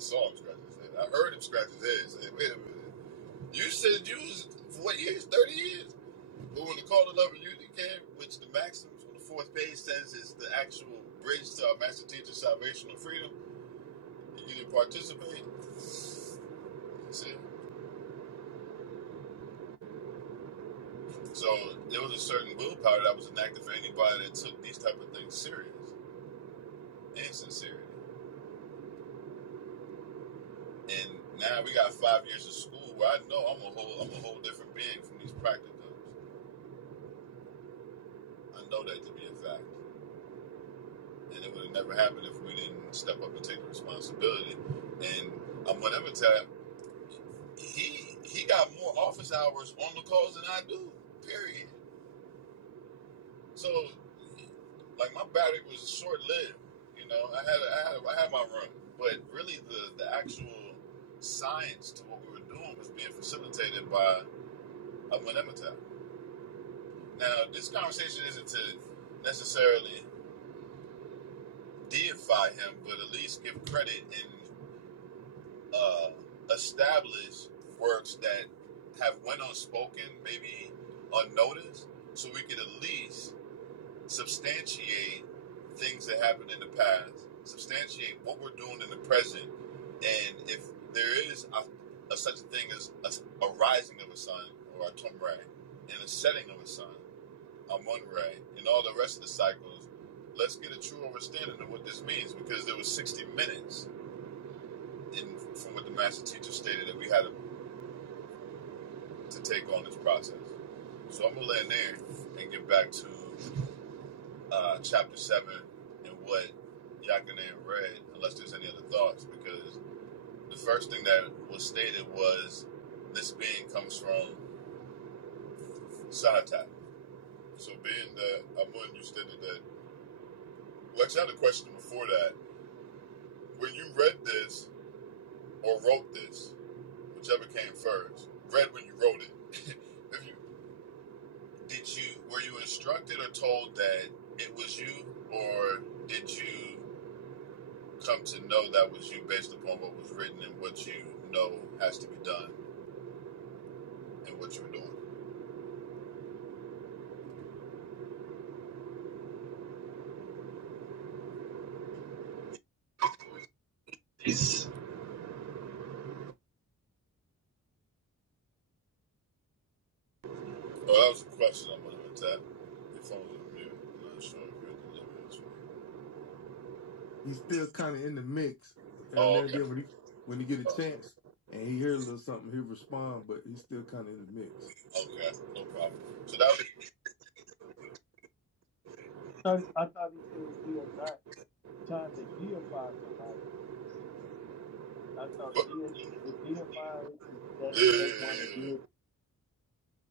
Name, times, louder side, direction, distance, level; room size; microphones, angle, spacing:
voice 1, 0.0-162.6 163.0-163.4 164.2-166.3 170.2-177.6 178.9-179.6 180.2-180.8 181.5-182.1 184.4-186.7 188.9-189.0 190.3-191.0 191.6-198.9, right 9 dB, 55° right, 0.5 m, -34 dB
voice 2, 177.2-179.8 180.3-181.1 181.5-184.7, left 4 dB, 45° left, 1.0 m, -36 dB
voice 3, 189.4-191.1 191.9-193.4 195.2-195.9 196.2-198.8, left 3 dB, 5° left, 1.5 m, -39 dB
5.2 x 3.1 x 2.7 m
wide cardioid pair, 85°, 33 cm